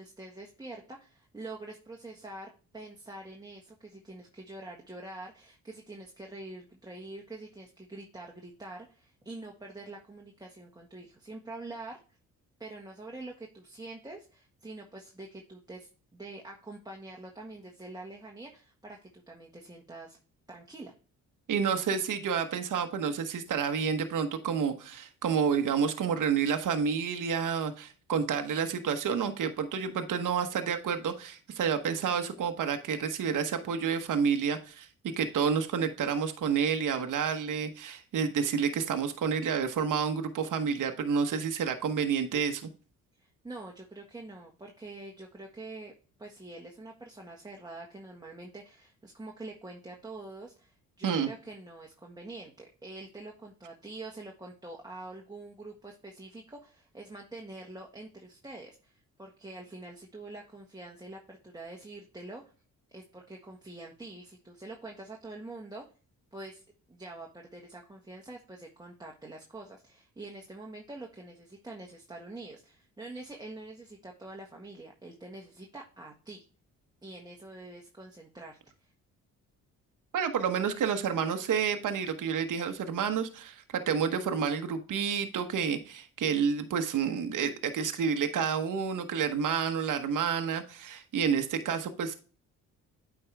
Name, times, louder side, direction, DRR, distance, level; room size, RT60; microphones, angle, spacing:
voice 1, 0.0-12.0 12.6-20.2 20.5-20.9 43.1-45.9 46.2-62.4 62.9-65.8 66.3-66.6 66.9-76.4 77.0-78.9, right 2 dB, 10° right, 0 dB, 1.6 m, -45 dB
voice 2, 21.5-42.7 51.0-51.3 80.1-92.1, right 6 dB, 60° right, 7 dB, 1.1 m, -29 dB
8.7 x 4.7 x 3.4 m, 0.37 s
supercardioid pair, 65°, 35 cm